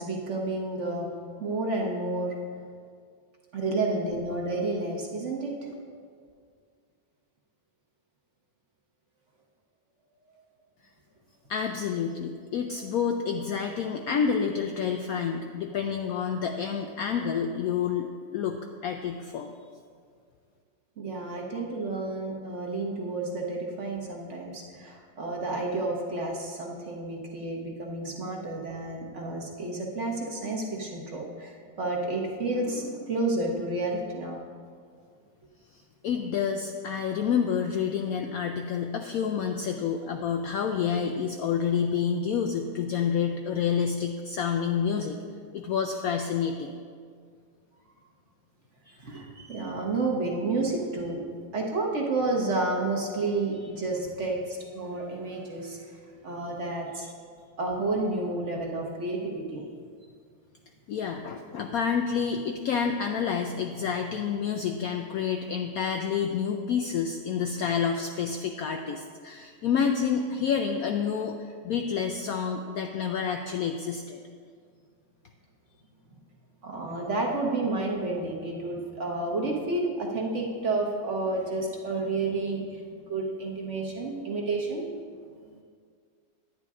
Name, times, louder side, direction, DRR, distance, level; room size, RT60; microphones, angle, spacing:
voice 1, 0.0-2.4 3.5-5.8 21.0-34.4 49.0-51.2 51.5-55.8 56.2-57.1 57.6-59.7 76.6-84.9, right 2 dB, 45° right, -1 dB, 1.1 m, -30 dB
voice 2, 11.5-19.5 36.0-45.2 45.5-46.7 48.9-49.1 57.0-57.1 60.9-74.2, left 7 dB, 90° left, 4 dB, 0.7 m, -29 dB
10.5 x 9.5 x 3.6 m, 2.1 s
omnidirectional pair, 2.1 m